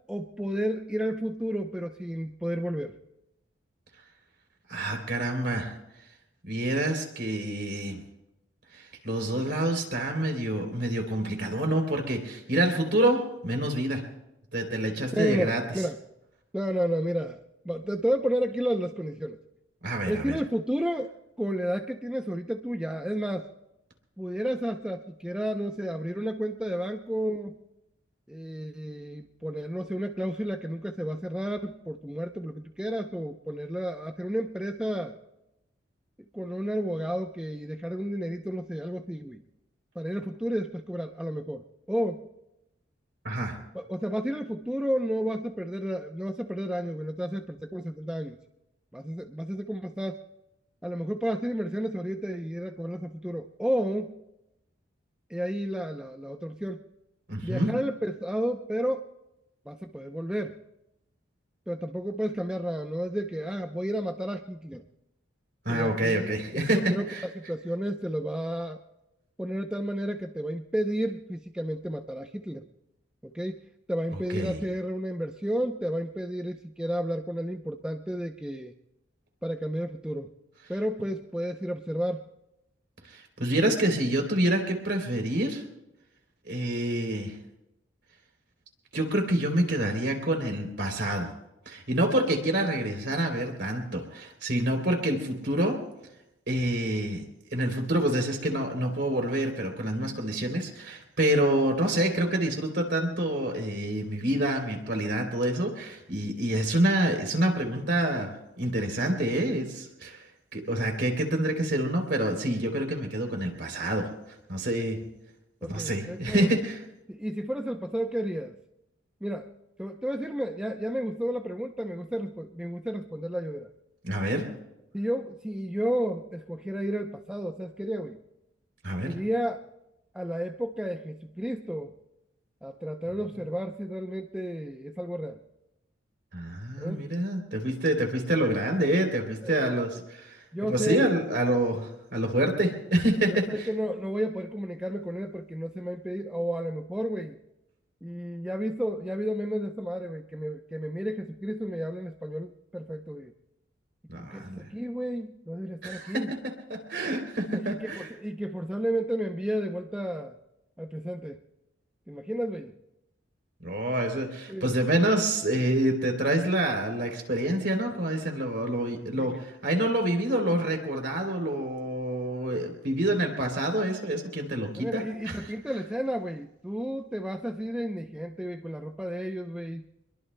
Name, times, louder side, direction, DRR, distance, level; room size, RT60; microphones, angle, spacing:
voice 1, 0.1-3.0 15.1-16.0 16.5-17.4 17.6-19.4 20.1-21.1 21.4-23.5 24.2-27.6 28.3-35.1 36.3-39.4 39.9-42.2 43.7-48.4 48.9-50.2 50.8-54.1 55.3-56.8 57.4-59.0 59.7-60.5 61.7-64.8 65.7-68.8 69.4-72.7 73.2-73.6 73.9-78.7 79.4-80.3 80.7-82.2 115.6-116.5 117.1-118.6 119.2-119.5 119.8-123.7 124.9-128.2 129.0-129.6 130.1-131.9 132.6-135.4 136.8-137.1 139.4-139.6 140.5-141.1 143.5-147.4 148.0-153.3 154.2-156.4 157.5-160.4 160.8-161.4 162.1-162.7 164.5-164.7 169.1-169.4 174.7-179.9, equal, 5° right, 4 dB, 0.5 m, -32 dB
voice 2, 4.7-5.7 6.4-8.0 8.7-14.0 14.5-15.6 19.8-20.4 43.2-43.6 57.3-57.7 65.6-67.2 74.3-74.6 83.1-85.6 86.5-87.3 88.9-91.3 91.6-95.8 96.5-97.2 97.5-108.3 108.6-110.2 110.5-114.1 114.5-115.0 115.7-116.7 124.0-124.5 128.8-129.1 136.3-140.4 140.7-143.5 154.1-154.6 155.8-158.0 163.6-175.4, right 1 dB, 60° right, 3 dB, 3.2 m, -27 dB
26.0 x 22.0 x 2.2 m, 0.90 s
head